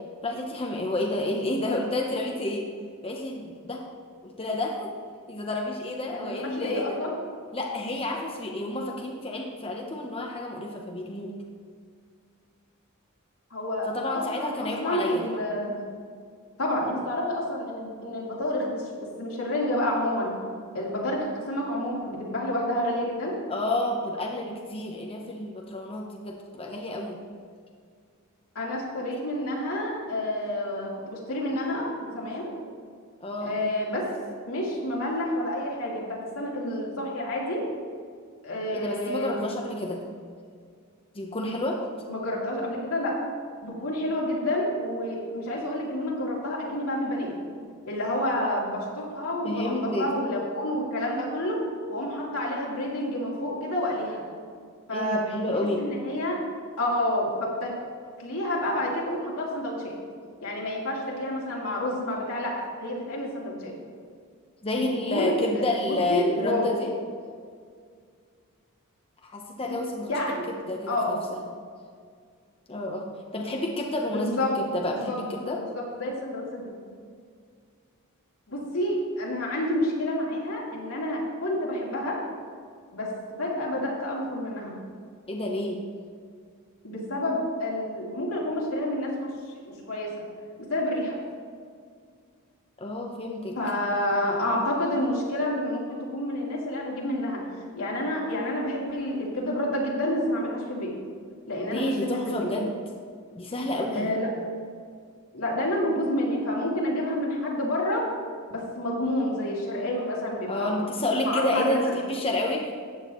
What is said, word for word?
رحت قالت لي حم... هو ايه ده ايه ايه ده؟ قلت لها انت رميتي ايه؟ قالت لي ده. قلت لها ده اذا ضربيش ايه ده؟ هو ايه اللي ايه؟ لا هي عارفه ايه، هم فاكرين في عيل في عيلتهم ان هو حاجه مقرفه فبيرميوه كده. هو فطبعا ساعتها كان هيغمى عليا. طبعا انت تعرفي اصلا ان ان البطارخ مش بس مش الرنجه بقى عموما، البطارخ كسمك عموما بتتباع لوحدها غاليه جدا. اه بتبقى اغلى بكتير، اللي هي في البطرونات دي بجد بتبقى غاليه قوي. انا اشتريت منها آه كنت بشتري منها زمان اه آه بس مش مملح ولا اي حاجه، بتاعت السمك الصحي عادي. ايه ده؟ بس دي ما آه جربتهاش قبل كده، دي بتكون حلوه؟ ما جربتهاش قبل كده، لا بتكون حلوه جدا. ومش عايزه اقول لك ان انا جربتها اكني بعمل بانيه، اللي هو بشطفها وبنضفها فهمتك. بالليمون والكلام ده كله، واقوم حاطه عليها بريدنج من فوق كده واقليها. ايه ده حلو فبتحس ان قوي. هي اه فبتاكليها بقى بعد كده تقوم حاطاها سندوتشات. يعني ما ينفعش تاكليها مثلا مع رز مع بتاع، لا هي بتتعمل سندوتشات. زي الكبده بصي بصي البرده دي، اه حسيتها جو سندوتشات يعني الكبده كده في اه نفسها. اه اه. طب بتحبي الكبده؟ بمناسبه الكبده بالظبط بقى، بتحبي بالظبط الكبده؟ بالظبط زي السندوتشات. بصي انا عندي مشكله معاها ان انا كنت بحبها بس فجاه بدات اكل منها ايه ده ليه؟ بسبب ال- ممكن اكون بشتريها من ناس مش مش كويسه، بسبب الريحه. اه فهمتك. فاعتقد المشكله اللي ممكن تكون من الناس اللي انا بجيب منها. يعني انا يعني انا بحب الكبده برده جدا بس ما اعملهاش في البيت لان انا ليه؟ مش دي بحب تحفه الزيوت. بجد، دي سهله قوي. آه لا لا دايما بتبوظ مني، فممكن اجيبها من حد بره بس مضمون زي الشرقاوي مثلا اه بيبقى انا كنت لسه اقول لك كده، ايه ده انت معروف. بتحبي الشرقاوي؟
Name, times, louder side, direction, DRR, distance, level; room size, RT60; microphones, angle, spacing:
voice 1, 0.2-2.7 3.0-3.8 4.2-4.9 5.3-7.0 7.5-11.3 13.9-15.4 23.5-27.2 33.2-33.6 38.7-40.0 41.1-41.8 49.4-50.1 54.9-55.8 64.6-66.9 69.2-70.1 70.7-71.4 72.7-75.6 85.3-85.8 92.8-93.6 101.6-102.7 103.3-104.1 110.5-112.7, left 1 dB, 25° left, 0 dB, 0.9 m, -30 dB
voice 2, 6.1-7.2 13.5-15.8 16.6-18.9 19.2-20.3 20.7-23.4 28.5-32.5 33.4-34.1 34.4-37.6 38.4-39.3 42.1-43.2 43.6-47.4 47.8-51.6 51.9-54.2 54.9-56.4 56.8-57.7 58.2-59.9 60.4-63.7 64.8-66.7 69.6-69.8 70.1-70.5 70.9-71.2 74.1-74.5 74.9-75.2 75.5-76.7 78.5-82.2 82.9-83.1 83.4-84.8 86.8-89.3 89.7-90.2 90.7-91.2 93.5-97.4 97.7-100.9 101.5-102.5 103.9-104.3 105.3-108.1 108.5-110.8 111.2-112.0, left 1 dB, 85° left, -4 dB, 2.9 m, -29 dB
14.5 x 8.8 x 3.1 m, 2.1 s
head